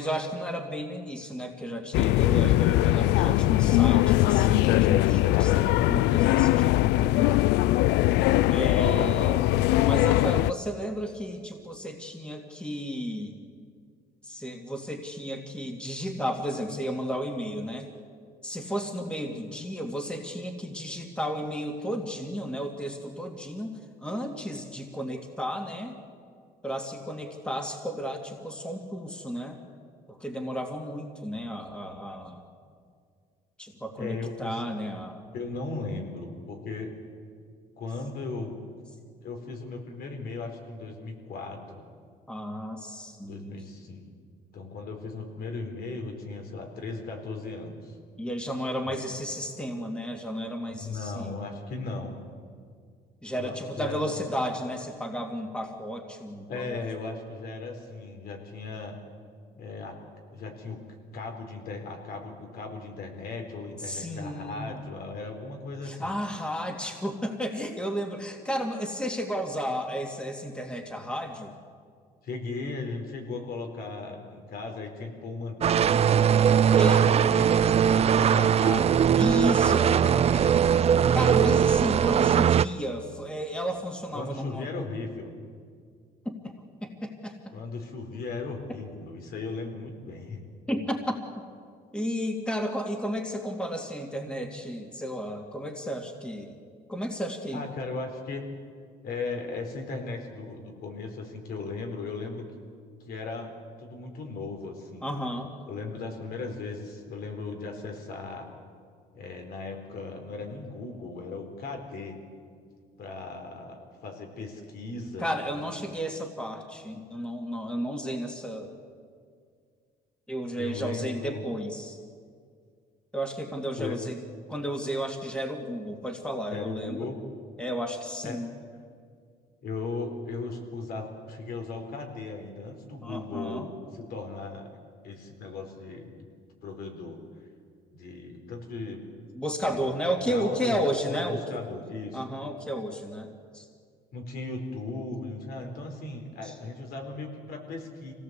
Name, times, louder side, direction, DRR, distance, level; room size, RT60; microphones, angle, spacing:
voice 1, 0.0-7.4 8.5-9.5 9.8-13.4 14.2-17.9 18.4-26.0 26.6-29.6 30.1-32.4 33.6-35.2 42.3-43.8 48.2-51.3 53.2-56.8 63.8-64.8 65.8-71.5 76.7-77.1 79.2-79.9 81.1-84.7 86.2-86.5 86.8-87.3 90.7-91.0 91.9-96.6 96.9-97.6 105.0-105.5 115.2-118.7 120.3-122.0 123.1-124.2 124.5-127.1 127.6-128.5 133.0-133.8 139.3-141.4 142.1-143.7 146.4-146.5, equal, 5° left, 3 dB, 2.6 m, -33 dB
sound 1, 1.9-10.5, left 15 dB, 90° left, 0.5 m, -21 dB
voice 2, 34.0-34.6 35.3-36.9 37.8-38.7 39.2-41.9 43.2-44.1 44.5-48.0 48.9-49.0 50.8-52.2 53.3-54.1 56.5-59.0 59.6-60.0 60.3-60.8 61.1-66.2 72.2-76.1 76.6-79.0 79.6-80.8 84.1-85.3 87.5-90.4 97.5-98.5 99.0-102.5 103.0-103.5 103.8-105.1 105.6-108.5 109.1-112.2 113.0-115.3 120.6-121.4 123.8-124.1 126.5-127.2 128.2-128.4 129.6-134.7 135.0-136.3 136.6-137.2 137.9-139.1 139.6-140.8 141.1-142.3 144.1-148.1, left 3 dB, 65° left, 3 dB, 4.3 m, -37 dB
sound 2, 75.6-82.6, right 8 dB, 40° right, 0.5 m, -20 dB
25.0 x 17.5 x 8.3 m, 2.1 s
cardioid pair, 110°, 17 cm